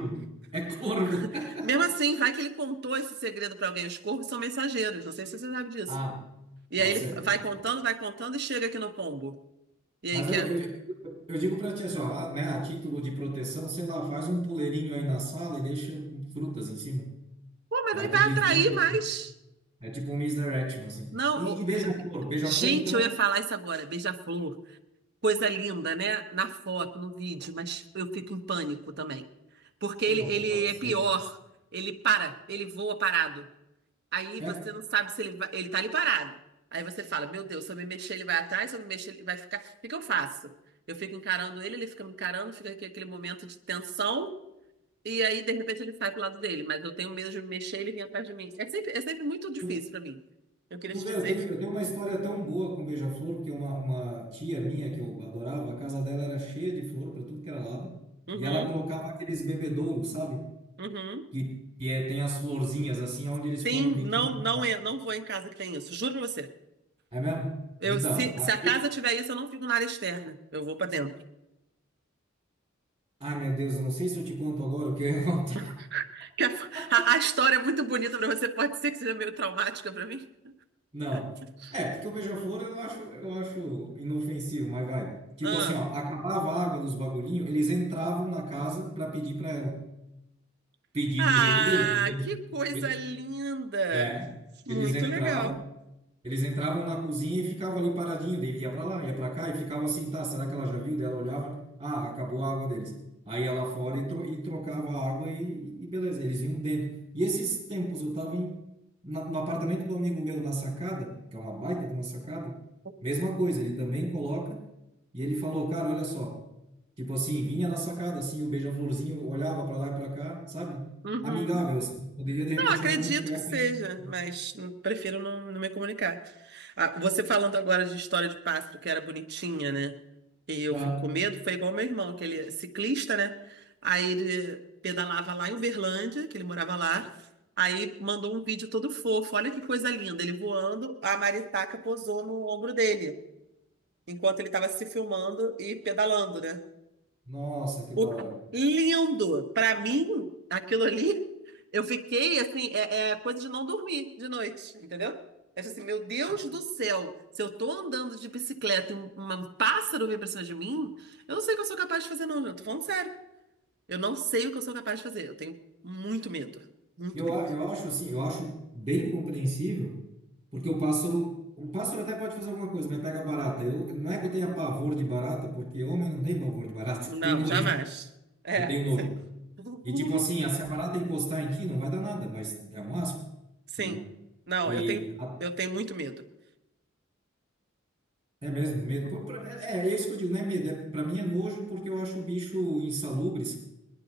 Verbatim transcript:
É corvo. Mesmo assim, vai que ele contou esse segredo para alguém. Os corvos são mensageiros, não sei se você sabe disso. Ah, e aí ele vai contando, vai contando e chega aqui no pombo. E aí Mas eu, quer. eu, eu digo para ti assim, ó, né, a título de proteção, sei lá, faz um puleirinho aí na sala e deixa frutas em cima. Pô, mas ele Vai vai que atrair mais. é tipo um misdirection, assim. Não, E, e beija-flor, beija-flor, gente, eu ia então, falar isso agora, beija-flor. Coisa linda, né? Na foto, no vídeo, mas eu fico em pânico também. Porque ele, ele é nossa, pior. Ele para, ele voa parado. Aí você não é, sabe se ele vai, ele tá ali parado. Aí você fala, meu Deus, se eu me mexer, ele vai atrás, se eu me mexer, ele vai ficar. O que que eu faço? Eu fico encarando ele, ele fica me encarando, fica aqui aquele momento de tensão, e aí, de repente, ele sai pro lado dele. Mas eu tenho medo de me mexer e ele vir atrás de mim. É sempre, é sempre muito difícil pra mim. Eu queria Tu te vê, eu tenho, eu dizer. tenho uma história tão boa com beija-flor, porque uma, uma tia minha que eu adorava, a casa dela era cheia de flor para tudo que era lado, e ela Uhum, colocava aqueles bebedouros, sabe? uhum. Que, que é, tem as florzinhas assim, onde eles põem o Sim, não, biquinho. não, é, não vou em casa que tem isso. Juro pra você. É mesmo? Eu, Então, se, se a casa aqui. tiver isso, eu não fico na área externa. Eu vou pra dentro. Ai meu Deus, eu não sei se eu te conto agora o que eu ia contar. Que A, a- a história é muito bonita pra você, pode ser que seja meio traumática pra mim. Não. É, porque o beija-flor eu acho, eu acho inofensivo, mas vai. Tipo assim, ó, Ah, acabava a água dos bagulhinhos, eles entravam na casa para pedir para ela. Pedido de bebê. ah, que coisa linda! É, eles Muito legal. entravam, eles entravam na cozinha e ficavam ali paradinho, daí ia pra lá, ia pra cá e ficava assim, tá, será que ela já viu? Daí ela olhava, ah, acabou a água deles. Aí ela fora e, tro- e trocava a água e, e beleza, eles iam dentro. E esses tempos eu tava em- na- no apartamento do amigo meu na sacada, que é uma baita de uma sacada, mesma coisa, ele também coloca, e ele falou, cara, olha só, tipo assim, vinha na sacada, assim, o beija-florzinho olhava pra lá e pra cá, sabe? Amigável, Uhum. assim, poderia de Não, repente não acredito que confiar. seja, mas prefiro não, não me comunicar. Ah, você falando agora de história de pássaro que era bonitinha, né? E eu fico com Ah, medo, foi igual meu irmão, que ele é ciclista, né? Aí ele pedalava lá em Uberlândia, que ele morava lá. Aí mandou um vídeo todo fofo, olha que coisa linda, ele voando, a maritaca posou no ombro dele, enquanto ele estava se filmando e pedalando, né? nossa, que da O- hora. Lindo! Pra mim, aquilo ali, eu fiquei assim, é, é coisa de não dormir de noite, entendeu? É assim, meu Deus do céu, se eu tô andando de bicicleta e um, um pássaro vem pra cima de mim, eu não sei o que eu sou capaz de fazer, não, eu tô falando sério. Eu não sei o que eu sou capaz de fazer, eu tenho muito medo, muito Eu, a- medo. eu acho assim, eu acho bem compreensível, porque o pássaro, o pássaro até pode fazer alguma coisa, mas pega barata. Eu, não é que eu tenha pavor de barata, porque homem não tem pavor de barata, eu tenho Não, nojo, jamais. eu É, tenho sim. nojo. E tipo assim, se a barata encostar em ti, não vai dar nada, mas é um asco, né? Sim. Não, eu tenho, E a- eu tenho muito medo. é mesmo, medo. Pô, pra- É, é isso que eu digo, não é medo. É, pra mim é nojo porque eu acho o bicho insalubre.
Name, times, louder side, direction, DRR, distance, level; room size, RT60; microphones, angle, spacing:
voice 1, 0.0-1.9 5.9-6.2 6.8-7.3 10.1-10.7 11.0-17.1 17.9-18.6 19.8-23.1 30.1-31.0 34.4-34.6 49.6-49.8 50.9-58.0 58.3-60.5 61.3-61.5 61.8-64.4 67.1-67.6 67.8-68.7 73.2-75.7 76.7-77.0 80.9-81.3 81.7-89.8 90.9-92.3 92.7-92.9 93.9-94.3 94.7-95.6 96.2-103.0 103.3-108.6 109.0-112.6 113.0-114.6 115.1-116.4 117.0-120.9 121.2-123.7 124.0-124.1 130.7-131.0 147.3-148.3 167.1-170.0 170.5-177.7 178.6-179.1 179.8-183.2 183.8-184.0 184.6-185.3 188.4-193.6, right 1 dB, 20° right, -1 dB, 2.7 m, -32 dB
voice 2, 1.6-5.9 6.7-9.3 10.0-10.5 17.7-19.3 21.1-22.0 22.4-24.5 25.2-29.2 29.8-31.4 31.7-33.5 34.1-36.4 36.7-40.5 40.9-44.3 45.0-50.2 50.7-51.3 58.3-58.7 60.8-61.3 63.6-66.5 67.8-71.1 75.5-75.6 75.9-80.2 81.6-81.7 85.4-85.8 91.2-94.1 94.7-95.5 121.0-121.6 122.6-129.9 130.5-130.8 131.0-137.1 137.6-143.1 144.1-146.6 148.0-148.2 148.5-151.2 151.7-155.2 155.6-163.1 163.9-165.6 165.8-166.5 167.0-167.4 177.1-178.0 178.4-178.7 179.0-179.1 179.6-180.3 183.7-184.0 184.5-185.1 185.4-186.2, right 5 dB, 55° right, 7 dB, 1.1 m, -30 dB
20.5 x 11.0 x 4.0 m, 0.88 s
head